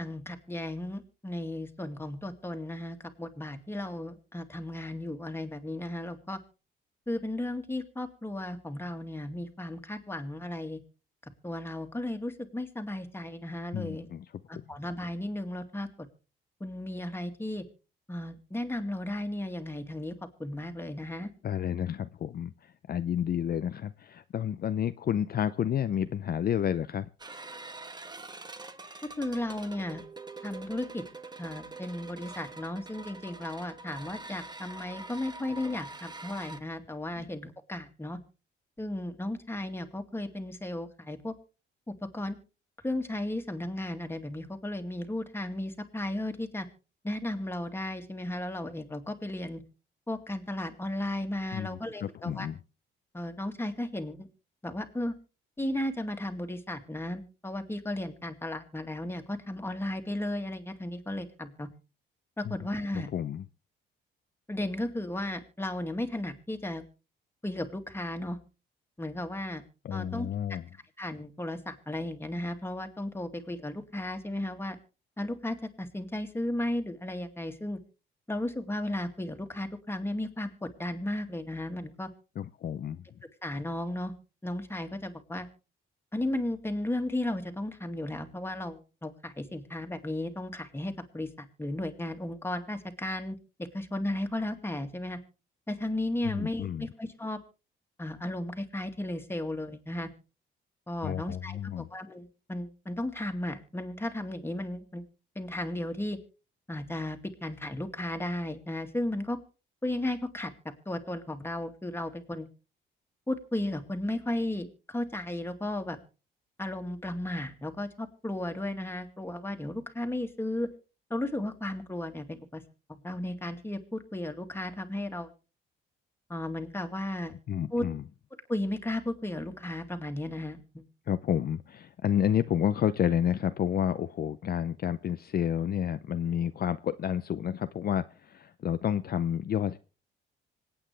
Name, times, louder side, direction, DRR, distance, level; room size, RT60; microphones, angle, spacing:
voice 1, 0.0-6.4 7.1-10.8 11.4-14.1 14.5-15.9 16.6-17.6 18.1-20.1 20.4-21.3 29.2-30.0 30.4-31.0 31.4-38.2 38.8-41.3 42.1-42.4 42.8-46.7 47.0-49.6 50.1-52.5 53.1-54.3 54.6-55.1 55.6-61.7 62.4-63.1 64.5-66.8 67.4-68.4 69.0-69.6 69.9-70.6 71.0-74.8 75.2-77.8 78.3-82.1 83.4-84.1 84.4-85.5 86.1-93.4 93.7-95.2 95.7-97.4 98.0-100.1 100.9-105.1 105.4-106.2 106.7-109.4 109.8-110.5 110.9-112.5 113.3-116.0 116.6-120.7 121.1-122.6 122.9-125.3 126.3-127.4 127.7-127.8 128.5-130.9, left 1 dB, 10° left, 5 dB, 2.3 m, -35 dB
voice 2, 13.7-14.2 14.5-14.6 21.4-27.1 37.2-37.3 51.5-52.6 62.4-62.6 62.9-63.4 69.8-70.7 82.4-83.0 96.2-96.9 101.0-101.9 127.5-128.0 131.1-139.8, left 9 dB, 50° left, 12 dB, 0.6 m, -30 dB
sound 1, 27.2-36.6, right 3 dB, 20° right, 1.3 m, -45 dB
26.0 x 8.9 x 3.3 m, 0.34 s
cardioid pair, 90°, 20 cm